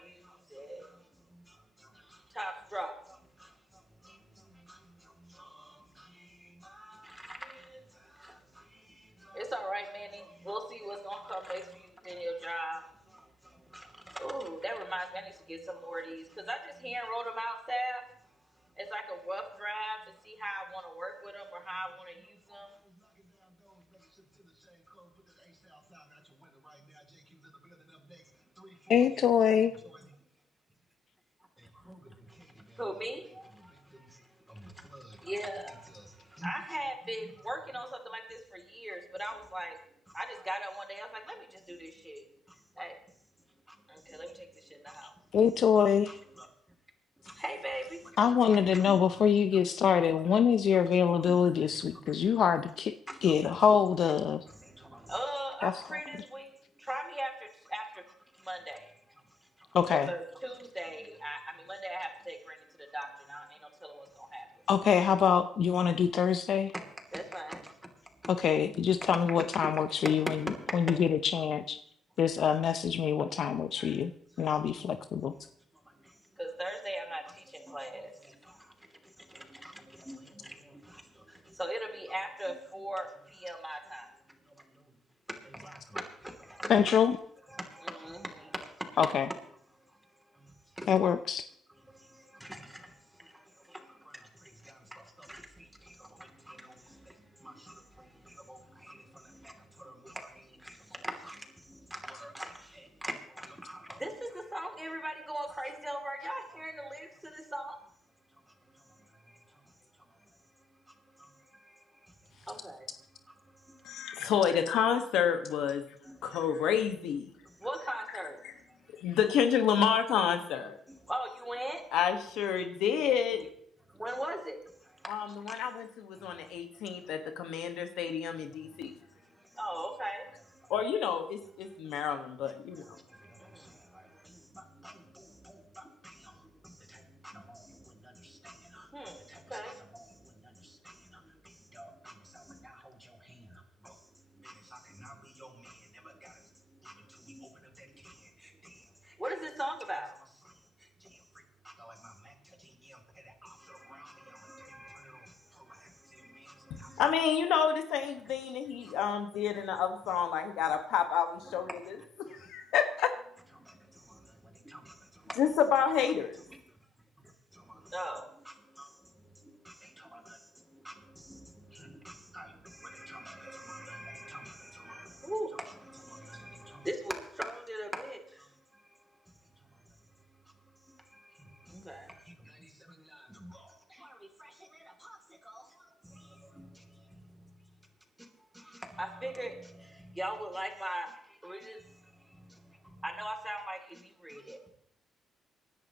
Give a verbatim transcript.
Easy. Top drop. It's all right, Manny. We'll see what's gonna come next for you in your job. Ooh, that reminds me, I need to get some more of these because I just hand wrote them out, Saf. It's like a rough draft to see how I want to work with them or how I want to use them. Hey, Toy. Who, me? Yeah. I had been working on something like this for years, but I was like, I just got up one day. I was like, let me just do this shit. Hey, okay, let me take this shit in the house. Hey, Toy. Hey, baby. I wanted to know before you get started, when is your availability this week? Because you hard to get a hold of. Uh, I'm free this week. Try me after after Monday. Okay. So Tuesday, I, I mean Monday, I have to take Brandon to the doctor. Now I ain't no telling what's gonna happen. Okay, how about you want to do Thursday? That's fine. Okay, just tell me what time works for you when you when you get a chance. Just uh, message me what time works for you, and I'll be flexible. Because Thursday I'm not teaching class, so it'll be after four p m my time. Central. Mm-hmm. Okay, that works. Toy, the concert was crazy. What concert? The Kendrick Lamar concert. Oh, you went? I sure did. When was it? Um, the one I went to was on the eighteenth at the Commander Stadium in D C. Oh, okay. Or, you know, it's it's Maryland, but, you know. Hmm, okay. What is this song about? I mean, you know, the same thing that he um did in the other song, like he gotta pop out and show niggas. Just about haters. Oh. Ooh. This was strong to the bitch. Okay. I figured y'all would like my, we just, I know I sound like inebriated.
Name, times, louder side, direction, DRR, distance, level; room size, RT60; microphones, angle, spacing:
voice 1, 2.4-2.9 7.3-7.4 9.3-11.6 12.1-12.8 14.2-15.2 15.5-16.2 16.5-16.6 16.8-18.0 18.9-20.0 20.4-21.9 22.5-22.6 32.8-33.2 34.9-35.7 36.4-38.4 38.8-39.7 40.1-41.4 41.8-42.2 42.8-42.9 44.1-44.3 47.4-47.8 48.5-48.9 53.6-53.7 55.1-56.4 56.9-57.3 57.7-57.8 58.5-58.8 60.0-61.4 61.7-62.5 62.9-63.4 63.8-63.9 64.3-64.4 67.1-67.6 76.4-77.2 77.7-78.1 79.6-79.7 81.6-83.1 83.4-84.0 85.9-86.0 86.6-86.7 87.8-88.2 95.3-95.4 101.2-101.4 101.9-102.5 103.0-103.1 103.7-107.1 107.5-107.7 112.5-112.8 117.6-118.4 121.1-121.8 124.0-124.6 129.6-130.2 138.9-139.1 139.5-139.7 141.8-141.9 145.0-145.1 149.2-150.1 151.8-151.9 154.8-154.9 167.9-168.2 170.1-170.2 172.3-172.4 173.0-174.5 174.8-175.5 176.1-176.2 176.8-177.1 177.4-178.2 181.9-182.0 189.0-189.5 190.2-191.1 191.4-191.7 193.0-193.8 194.2-194.7, right 1 dB, 5° right, 4 dB, 2.8 m, -38 dB
voice 2, 28.9-29.7 45.3-46.2 48.2-53.0 53.2-54.4 55.6-55.7 59.7-60.1 64.7-66.7 68.3-70.4 70.7-71.8 72.2-74.1 74.4-75.3 86.7-87.2 89.0-89.3 90.9-91.4, left 8 dB, 65° left, 11 dB, 0.6 m, -25 dB
voice 3, 113.8-115.8 116.2-117.3 118.4-118.5 119.0-120.8 121.9-123.5 125.1-128.9 130.7-132.8 157.0-162.0 162.5-163.1 165.4-166.4, left 8 dB, 90° left, 7 dB, 1.5 m, -29 dB
25.0 x 11.0 x 3.0 m, 0.68 s
cardioid pair, 90°, 0 cm